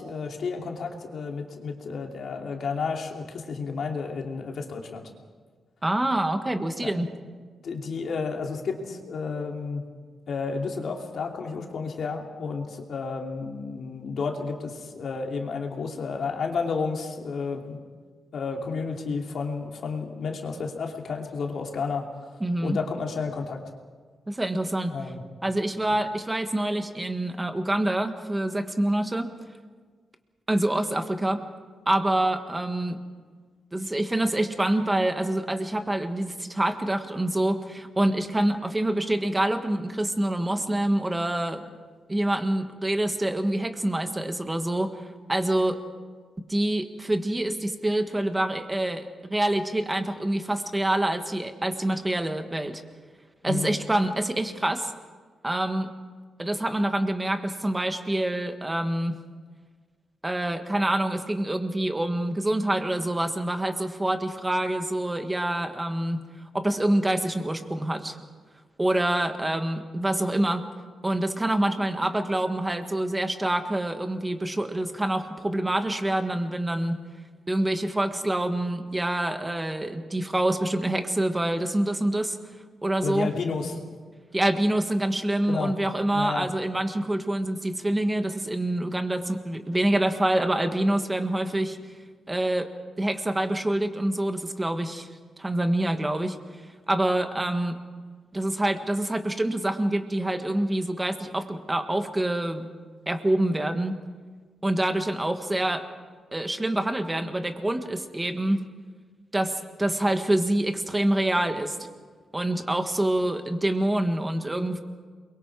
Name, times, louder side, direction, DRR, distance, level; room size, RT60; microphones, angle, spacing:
voice 1, 0.0-5.1 6.8-7.1 7.6-9.8 10.3-17.8 18.3-22.1 22.6-23.6 24.9-25.2 53.4-53.7 83.0-83.8 85.5-85.7 86.1-86.5, left 5 dB, 60° left, 1 dB, 2.7 m, -31 dB
voice 2, 5.8-7.1 22.4-22.8 24.3-24.9 25.4-29.3 30.5-31.4 31.8-33.0 33.7-41.6 42.1-45.0 45.3-45.8 46.5-52.8 53.4-54.9 55.4-55.9 56.4-59.2 60.2-66.2 66.5-68.2 68.8-70.7 71.0-77.0 77.5-82.4 82.8-83.3 84.3-91.8 92.3-92.7 93.0-95.1 95.4-97.8 98.3-102.7 103.1-104.0 104.6-105.8 106.3-108.6 109.3-111.8 112.3-114.8, right 1 dB, 10° right, 7 dB, 1.4 m, -26 dB
29.0 x 22.5 x 4.8 m, 1.5 s
wide cardioid pair, 160°, 0 cm